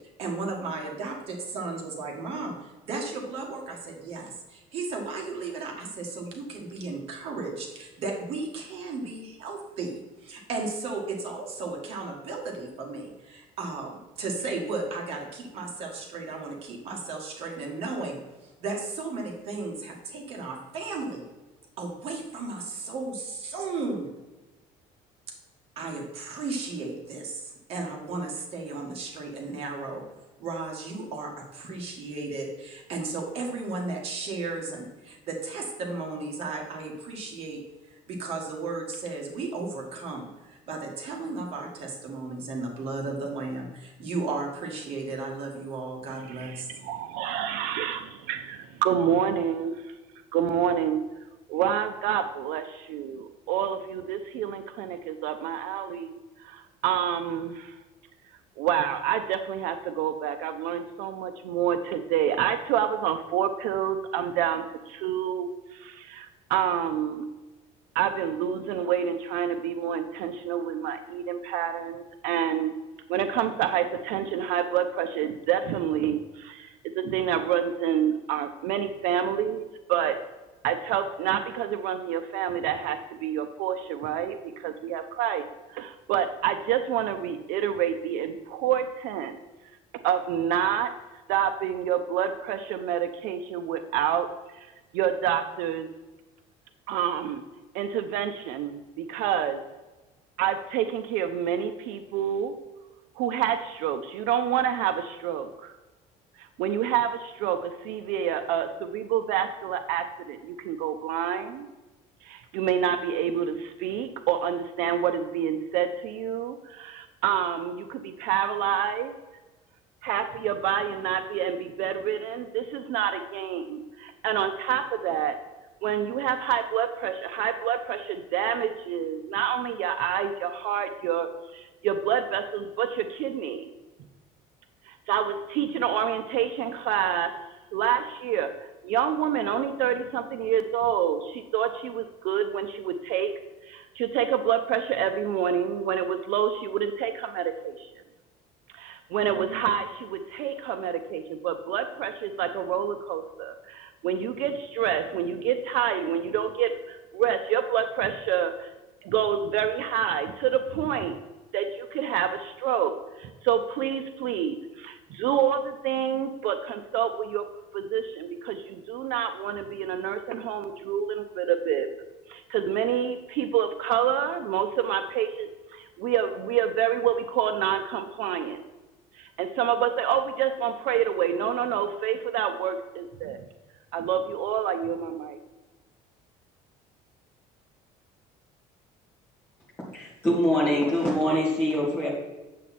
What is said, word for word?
And one of my adopted sons was like, Mom, that's your blood work? I said, yes. He said, why you leave it out? I said, so you can be encouraged that we can be healthy. And so it's also accountability for me um, to say, well, I got to keep myself straight. I want to keep myself straight, and knowing that so many things have taken our family away from us so soon. I appreciate this, and I want to stay on the straight and narrow. Roz, you are appreciated. And so everyone that shares and the testimonies, I, I appreciate, because the word says we overcome by the telling of our testimonies and the blood of the Lamb. You are appreciated. I love you all. God bless. Good morning. Good morning. Roz, God bless you. All of you, this healing clinic is up my alley. Um, wow, I definitely have to go back. I've learned so much more today. I too, I was on four pills. I'm down to two. Um, I've been losing weight and trying to be more intentional with my eating patterns. And when it comes to hypertension, high blood pressure, it definitely is a thing that runs in our many families, but I tell, not because it runs in your family, that has to be your portion, right? Because we have Christ. But I just want to reiterate the importance of not stopping your blood pressure medication without your doctor's um, intervention, because I've taken care of many people who had strokes. You don't want to have a stroke. When you have a stroke, a C V A, a, a cerebral vascular accident, you can go blind. You may not be able to speak or understand what is being said to you. Um, you could be paralyzed, half of your body and not be and be bedridden. This is not a game. And on top of that, when you have high blood pressure, high blood pressure damages not only your eyes, your heart, your your blood vessels, but your kidneys. So I was teaching an orientation class last year. Young woman, only thirty-something years old. She thought she was good when she would take, she would take her blood pressure every morning. When it was low, she wouldn't take her medication. When it was high, she would take her medication. But blood pressure is like a roller coaster. When you get stressed, when you get tired, when you don't get rest, your blood pressure goes very high to the point that you could have a stroke. So please, please, do all the things, but consult with your physician, because you do not want to be in a nursing home drooling for the bib. Because many people of color, most of my patients, we are, we are very what we call non-compliant. And some of us say, oh, we just want to pray it away. No, no, no. Faith without works is dead. I love you all. I yield my mic. Good morning. Good morning, C E O Prayer.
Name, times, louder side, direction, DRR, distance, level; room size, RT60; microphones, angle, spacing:
voice 1, 0.2-21.3 21.8-24.1 25.7-30.0 30.4-46.7, right 3 dB, 40° right, 0 dB, 1.7 m, -35 dB
voice 2, 46.3-49.8 50.3-51.0 51.5-57.7 58.6-67.2 67.9-72.7 73.1-80.2 80.6-85.4 85.7-89.4 90.0-90.9 91.3-94.7 94.9-95.9 96.9-97.4 97.7-99.6 100.4-102.5 103.2-105.8 106.4-111.7 112.2-119.1 120.0-125.4 125.8-133.7 134.9-137.3 137.7-143.3 143.7-148.0 148.7-158.7 159.0-161.2 161.5-167.4 167.7-171.9 172.3-178.6 179.1-183.5 183.9-185.4, right 10 dB, 75° right, 9 dB, 0.6 m, -28 dB
voice 3, 189.9-192.1, equal, 15° left, -5 dB, 2.5 m, -24 dB
8.4 x 7.3 x 4.2 m, 1.1 s
cardioid pair, 175°, 15 cm